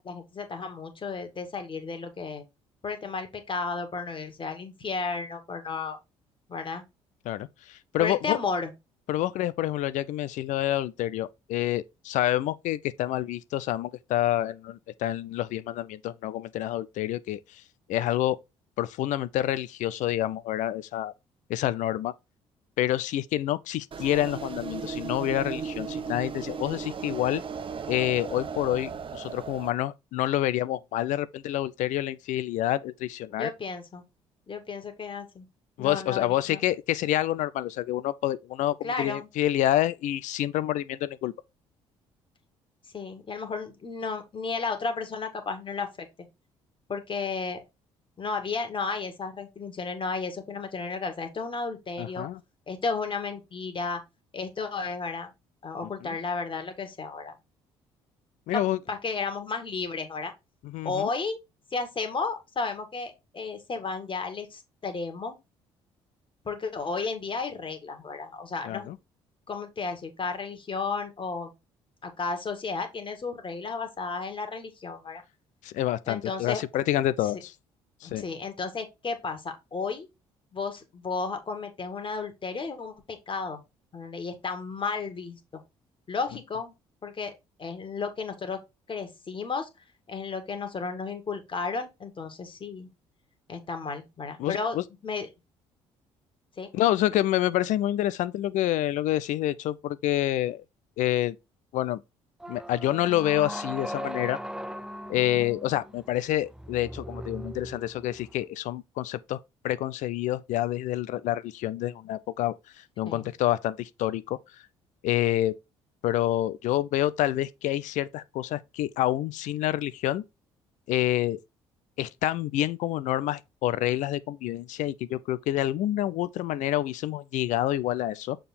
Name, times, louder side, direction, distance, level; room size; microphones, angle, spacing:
voice 1, 0.0-2.4 2.8-6.0 6.5-6.8 8.0-8.7 33.4-34.0 34.5-35.5 35.8-36.6 38.8-39.3 42.9-46.1 46.9-47.6 48.2-52.2 52.7-54.0 54.3-55.3 55.6-57.3 58.5-58.6 58.9-60.3 60.8-61.4 61.7-65.4 66.4-68.9 69.5-71.5 72.0-75.2 76.1-76.6 78.0-80.1 80.5-83.6 83.9-85.6 86.1-86.7 87.0-87.3 87.6-88.6 88.9-89.7 90.1-92.9 93.5-95.3 96.6-96.7 105.1-105.5 113.0-113.3, left 4 dB, 35° left, 1.8 m, -33 dB
voice 2, 7.3-8.4 9.1-17.6 17.9-18.4 18.8-21.1 21.5-22.1 22.8-27.4 27.9-33.5 35.8-41.3 52.0-52.4 56.0-56.1 58.5-58.8 60.6-61.1 68.6-69.0 75.6-77.5 78.0-78.2 94.4-94.8 96.7-100.6 101.0-101.3 101.7-102.0 102.5-104.4 105.1-109.4 109.6-114.4 115.0-115.6 116.0-120.2 120.9-121.4 122.0-128.4, left 13 dB, 60° left, 0.4 m, -28 dB
sound 1, 23.9-29.7, right 6 dB, 40° right, 0.7 m, -36 dB
sound 2, 102.4-108.4, equal, 5° right, 0.6 m, -39 dB
6.7 x 3.8 x 4.2 m
hypercardioid pair, 50°, 14 cm